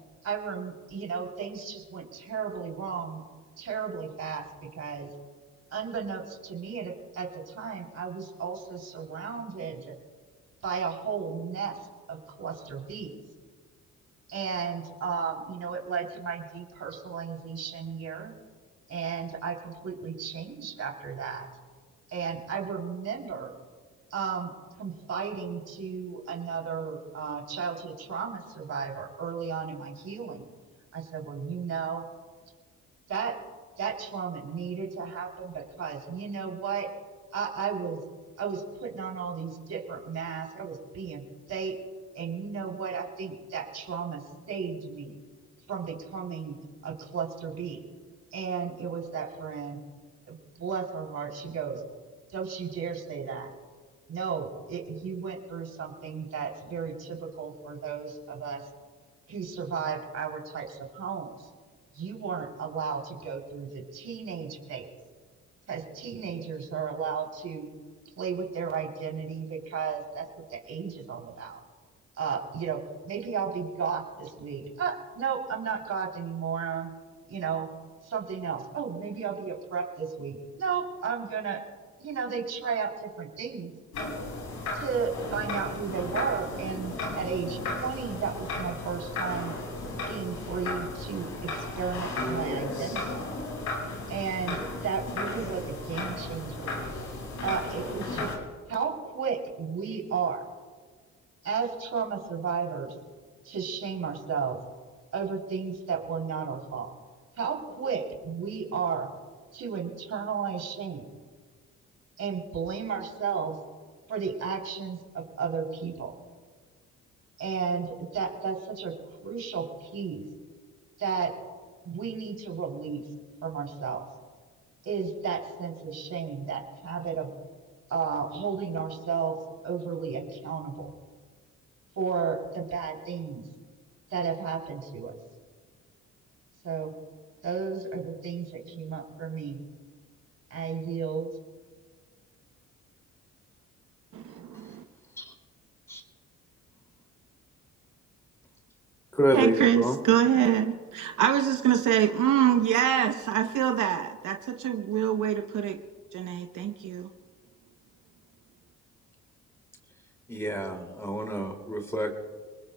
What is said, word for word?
I rem, you know, things just went terribly wrong, terribly fast because unbeknownst to me at, at the time, I was also surrounded by a whole nest of cluster bees. And, um, you know, it led to my depersonalization year, and I completely changed after that. And I remember um, confiding to another uh, childhood trauma survivor early on in my healing. I said, well, you know, that that trauma needed to happen because, you know what, I, I was I was putting on all these different masks, I was being fake, and you know what, I think that trauma saved me from becoming a cluster bee. And it was that friend, bless her heart, she goes, don't you dare say that. No, it, you went through something that's very typical for those of us who survived our types of homes. You weren't allowed to go through the teenage phase, because teenagers are allowed to play with their identity because that's what the age is all about. Uh, you know, maybe I'll be goth this week. Uh, no, I'm not goth anymore. You know, something else. Oh, maybe I'll be a prep this week. No, I'm gonna, you know, they try out different things to find out who they were. And at age twenty, that was my first time being free to experiment my identity. And that really was a game changer. Uh, it was just how quick we are as trauma survivors to shame ourselves over things that were not our fault. How quick we are to internalize shame and blame ourselves for the actions of other people. And that, that's such a crucial piece that we need to release from ourselves, is that sense of shame, that habit of uh, holding ourselves overly accountable for the bad things that have happened to us. So those are the things that came up for me. I yield. Hey, Chris, go ahead. I was just going to say, mm, yes, I feel that. That's such a real way to put it, Janae. Thank you. Yeah, I want to reflect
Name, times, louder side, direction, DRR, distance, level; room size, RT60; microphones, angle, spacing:
voice 1, 0.2-3.2 3.6-5.1 5.7-10.0 10.6-13.1 14.3-18.3 18.9-21.5 22.1-23.5 24.1-24.5 24.8-30.4 30.9-32.1 33.1-33.4 33.8-36.9 37.3-38.0 38.4-41.8 42.1-45.2 45.7-46.6 46.8-47.8 48.3-49.8 50.3-51.8 52.3-53.5 54.1-58.7 59.3-61.5 61.9-64.9 65.7-67.7 68.2-71.6 72.2-76.9 77.3-77.7 78.0-81.6 82.0-83.7 84.7-89.5 90.0-93.2 94.1-96.7 97.4-98.3 98.7-100.4 101.4-102.9 103.4-104.6 105.1-106.9 107.4-109.1 109.5-111.1 112.2-113.6 114.1-116.1 117.4-119.0 119.2-120.2 121.0-121.3 121.8-123.0 123.4-124.1 124.8-127.3 127.9-130.9 131.9-133.5 134.1-135.1 136.6-136.9 137.4-139.6 140.5-141.3, right 6 dB, 60° right, 2 dB, 3.3 m, -33 dB
sound 1, 83.9-98.4, left 2 dB, 75° left, 5.4 m, -35 dB
voice 2, 144.1-144.8 149.3-155.8 156.1-157.1, right 10 dB, 80° right, 5 dB, 0.9 m, -25 dB
voice 3, 149.1-150.0 160.3-162.2, right 1 dB, 10° left, 4 dB, 2.4 m, -28 dB
28.5 x 20.0 x 2.3 m, 1.5 s
cardioid pair, 90°, 30 cm